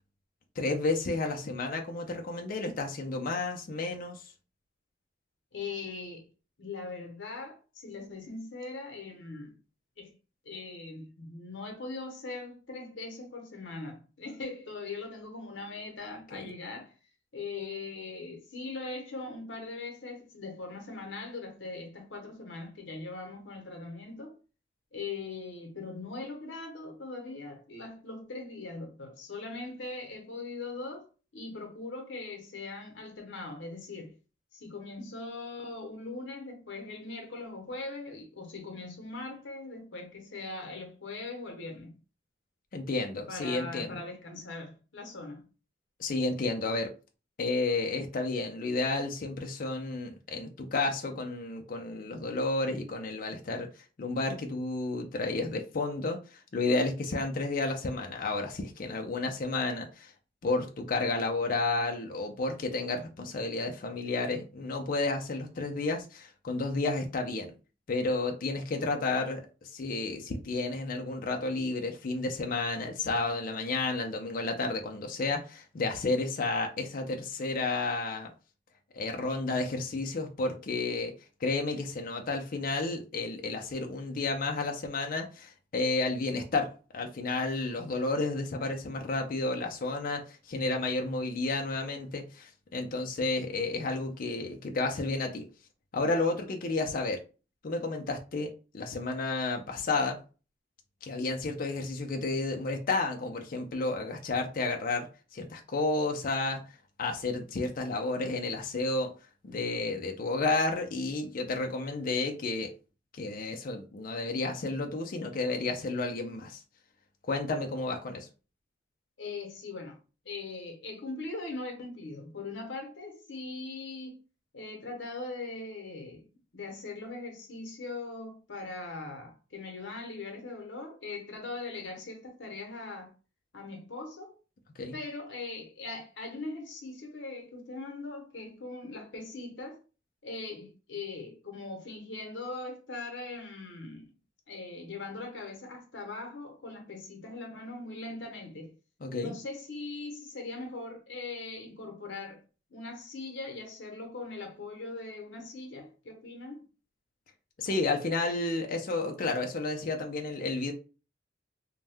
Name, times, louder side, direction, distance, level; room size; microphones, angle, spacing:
voice 1, 0.6-4.2 16.3-16.5 42.7-44.0 46.0-46.9 47.4-60.1 60.4-67.5 67.9-78.3 78.9-81.1 81.4-95.5 95.9-97.2 97.6-100.2 101.0-105.1 105.3-106.6 107.0-109.1 109.4-112.7 113.1-116.6 117.3-118.3 134.8-135.0 149.0-149.3 157.6-160.7, left 3 dB, 50° left, 0.4 m, -31 dB
voice 2, 5.5-6.3 6.6-9.5 10.0-10.1 10.4-16.9 17.3-24.3 24.9-31.1 31.3-34.1 34.5-42.0 43.3-45.4 118.1-118.2 119.2-120.0 120.2-124.2 124.5-126.2 126.5-133.1 133.5-134.3 134.9-139.8 140.2-144.1 144.5-148.7 149.2-152.4 152.7-156.6, left 3 dB, 80° left, 0.8 m, -40 dB
2.6 x 2.2 x 3.4 m
head